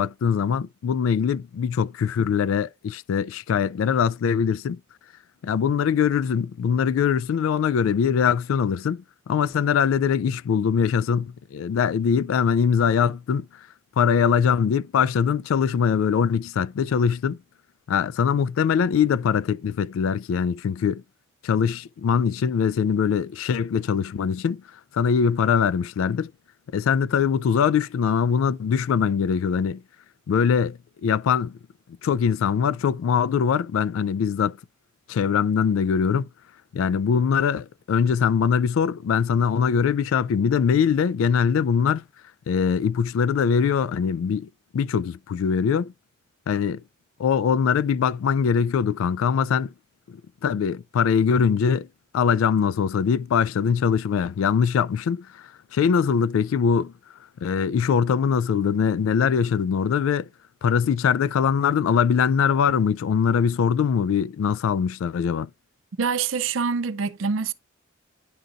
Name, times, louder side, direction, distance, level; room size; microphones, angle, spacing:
voice 1, 0.0-4.8 5.4-13.5 14.0-17.4 17.9-21.0 21.4-24.6 24.9-26.3 26.7-29.8 30.3-31.6 32.0-34.6 35.1-36.3 36.7-42.0 42.5-45.9 46.5-46.8 47.2-49.7 50.1-51.9 52.1-55.3 55.7-56.9 57.4-60.3 60.6-65.5, left 7 dB, 85° left, 0.3 m, -22 dB
voice 2, 66.0-67.5, right 5 dB, 75° right, 0.5 m, -25 dB
10.5 x 3.9 x 2.4 m
head